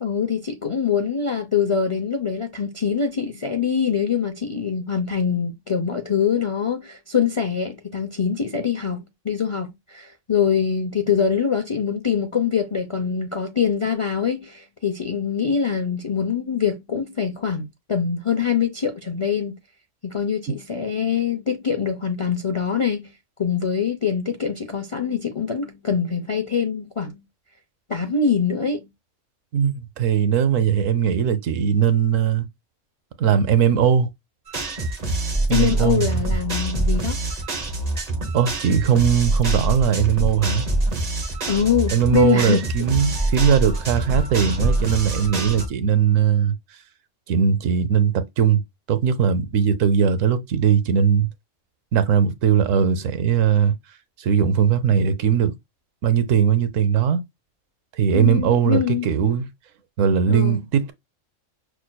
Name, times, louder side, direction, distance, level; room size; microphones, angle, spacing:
voice 1, 0.0-19.6 20.0-23.1 23.4-27.2 27.9-28.9 35.5-37.2 41.5-42.9 43.2-43.3 58.1-59.1 60.3-60.6, left 7 dB, 50° left, 0.3 m, -24 dB
voice 2, 29.5-32.5 33.2-34.1 35.5-36.2 38.3-40.6 41.9-46.5 47.3-48.6 48.9-51.3 51.9-53.8 54.2-55.5 56.0-57.2 58.0-59.5 60.0-60.9, right 7 dB, 80° right, 1.0 m, -19 dB
sound 1, 34.5-45.7, right 2 dB, 35° right, 0.8 m, -25 dB
5.9 x 2.4 x 2.2 m
omnidirectional pair, 1.3 m